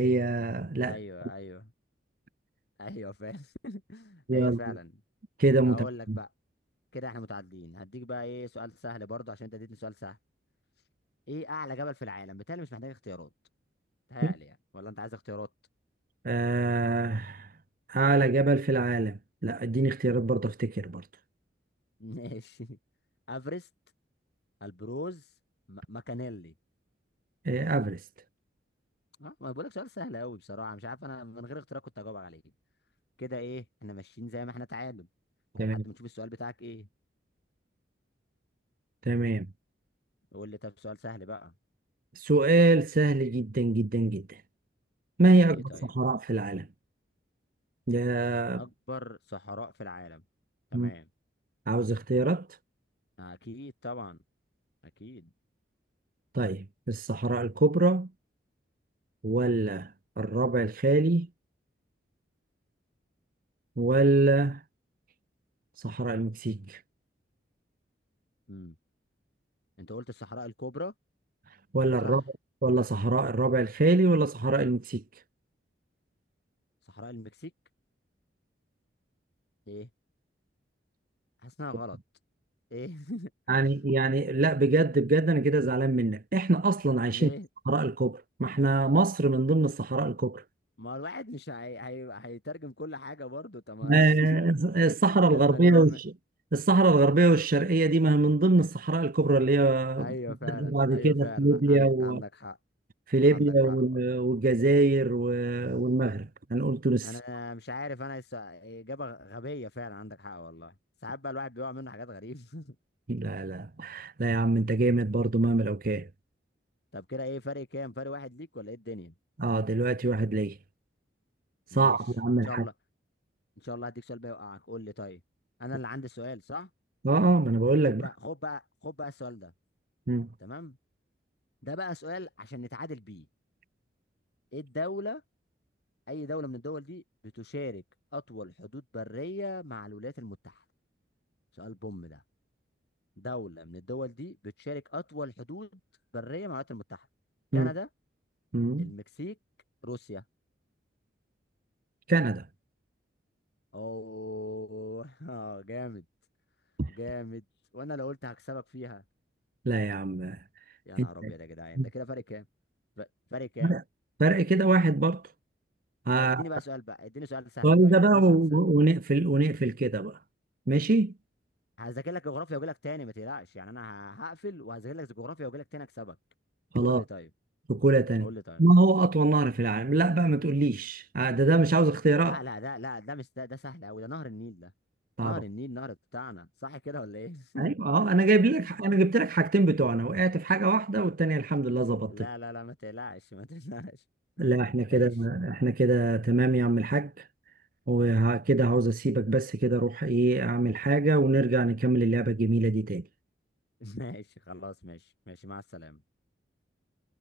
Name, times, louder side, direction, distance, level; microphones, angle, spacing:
voice 1, 0.0-1.0 4.3-4.7 5.4-6.2 14.2-14.3 16.2-17.5 17.9-21.0 27.4-28.0 35.6-35.8 39.1-39.5 42.2-44.4 45.2-46.7 47.9-48.6 50.7-50.9 51.7-52.5 56.3-58.1 59.2-59.9 60.2-61.3 63.8-64.6 65.8-66.8 71.7-72.2 72.6-75.0 83.5-87.3 87.7-90.4 93.8-96.1 96.5-100.1 100.5-102.2 103.1-107.1 113.1-116.1 119.4-120.6 121.7-122.6 127.0-128.0 130.1-130.3 147.5-147.7 148.5-148.9 152.1-152.5 156.8-156.9 159.7-160.4 161.0-161.3 161.8-161.9 163.6-163.8 164.2-165.2 166.1-166.4 167.6-170.2 170.7-171.1 176.7-177.0 177.7-178.3 178.6-182.4 185.2-185.4 187.6-192.3 194.4-197.3 197.9-203.0, right 2 dB, 50° right, 0.8 m, -24 dB
voice 2, 0.8-1.7 2.8-4.9 5.7-6.3 6.9-10.2 11.3-13.3 14.1-15.5 22.0-22.8 23.3-23.7 24.6-25.4 25.7-26.5 29.2-32.4 33.2-35.1 35.6-36.9 40.3-41.5 45.4-45.9 48.6-50.2 50.7-51.1 53.2-54.2 55.0-55.3 68.5-68.7 69.8-70.9 72.0-72.2 76.9-77.5 79.7-79.9 81.4-82.0 82.7-83.6 87.1-87.5 90.8-94.5 95.3-96.0 100.0-102.6 103.2-104.0 107.0-110.7 111.0-112.7 116.9-119.1 121.7-122.0 122.4-122.7 123.6-125.2 125.6-126.7 127.8-129.5 130.4-130.8 131.6-133.3 134.5-135.2 136.1-137.0 137.3-137.8 138.1-140.6 141.5-142.2 143.2-145.8 146.1-147.1 147.5-147.9 148.8-149.4 149.8-150.2 153.7-156.0 156.9-157.4 157.7-159.0 160.9-162.4 163.0-163.8 166.2-168.6 171.8-176.2 176.8-177.3 178.2-178.6 182.2-184.7 185.2-187.7 192.1-194.0 194.4-195.1 203.8-206.0, left 2 dB, 65° left, 3.2 m, -39 dB
head